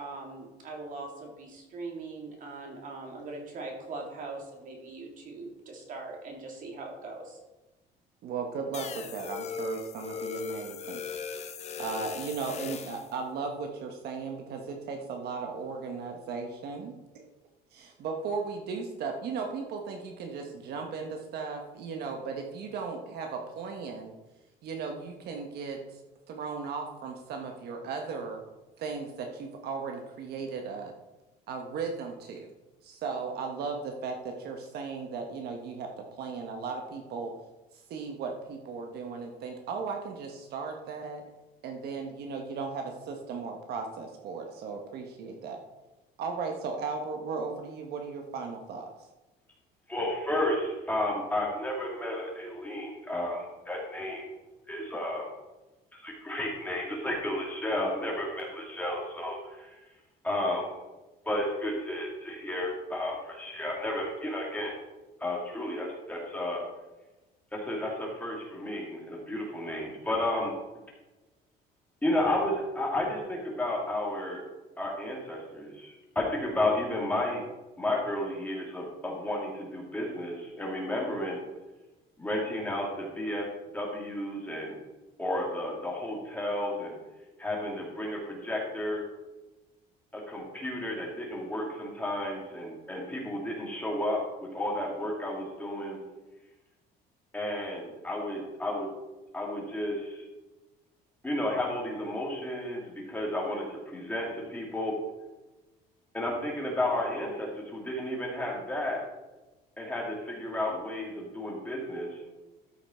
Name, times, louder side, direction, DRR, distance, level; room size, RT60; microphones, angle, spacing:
voice 1, 0.0-7.4, right 3 dB, 45° right, 1 dB, 2.5 m, -41 dB
voice 2, 8.2-11.0 11.8-17.2 17.7-24.1 24.6-26.0 26.3-28.4 28.8-30.9 31.5-32.5 32.8-37.3 37.9-41.2 41.6-45.6 46.2-48.9, right 5 dB, 65° right, 3 dB, 1.3 m, -36 dB
sound 1, 8.7-13.1, left 7 dB, 40° left, 0.8 m, -38 dB
voice 3, 49.9-54.3 54.7-55.3 56.0-59.8 60.2-60.7 61.2-64.8 65.2-66.6 67.5-70.5 72.0-74.4 74.8-77.4 77.8-81.4 82.2-83.4 83.7-84.8 85.2-87.0 87.4-89.0 90.1-96.0 97.3-98.9 99.3-100.2 101.2-104.9 106.1-109.0 109.8-112.1, left 1 dB, 10° left, -2 dB, 2.5 m, -32 dB
13.5 x 5.9 x 4.4 m, 1.1 s
cardioid pair, 140°, 18 cm